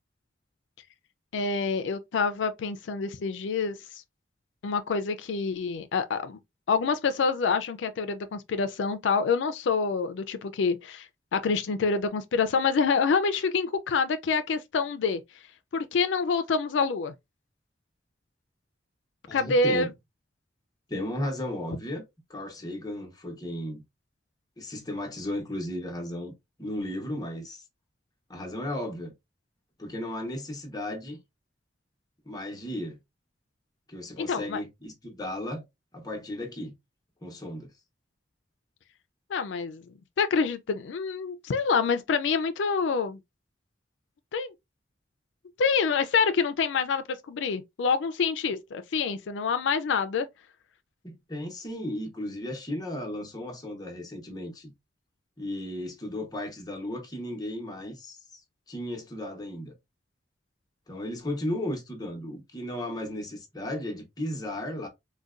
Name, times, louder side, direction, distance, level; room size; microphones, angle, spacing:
voice 1, 1.3-4.0 4.6-6.4 6.7-15.2 15.7-17.1 19.3-19.9 34.2-34.6 39.3-39.8 40.2-43.2 44.3-44.5 45.6-50.3, left 5 dB, 80° left, 0.4 m, -27 dB
voice 2, 19.3-19.9 20.9-22.0 22.3-23.8 24.6-26.3 26.6-27.6 28.3-29.1 29.8-31.2 32.2-33.0 33.9-35.6 35.9-36.7 37.2-37.7 51.0-54.7 55.4-58.4 58.7-59.7 60.9-64.9, left 1 dB, 20° left, 0.9 m, -35 dB
3.9 x 2.2 x 2.4 m
head